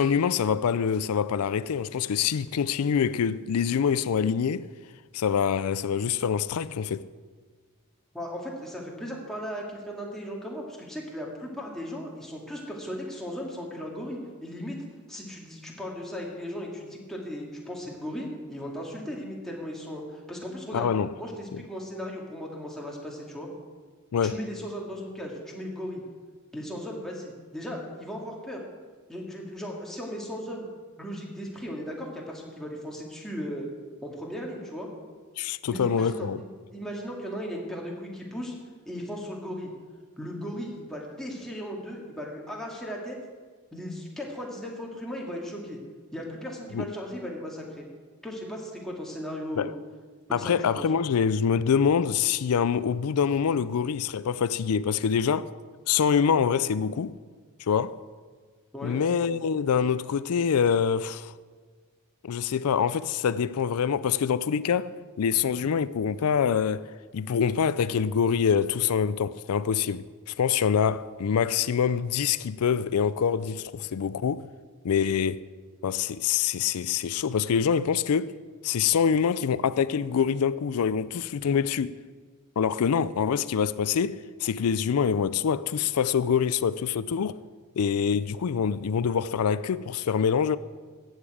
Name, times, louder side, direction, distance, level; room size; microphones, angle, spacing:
voice 1, 0.0-4.7 5.1-7.0 20.7-21.1 24.1-24.4 35.4-36.4 46.7-46.9 49.6-49.7 50.3-55.5 55.9-57.1 57.7-58.0 58.8-61.3 62.2-66.8 67.1-74.5 74.8-75.4 75.8-78.3 78.6-82.0 82.6-87.4 87.8-90.6, left 7 dB, 80° left, 0.4 m, -25 dB
voice 2, 8.1-14.8 15.1-20.9 21.2-23.5 24.2-26.0 26.5-28.6 29.1-30.7 31.0-33.7 34.0-34.9 35.7-38.5 38.9-39.7 40.2-43.2 43.7-45.8 46.1-47.8 48.2-49.7 50.3-50.9 58.7-59.0, equal, ahead, 2.0 m, -37 dB
14.5 x 9.1 x 4.9 m
head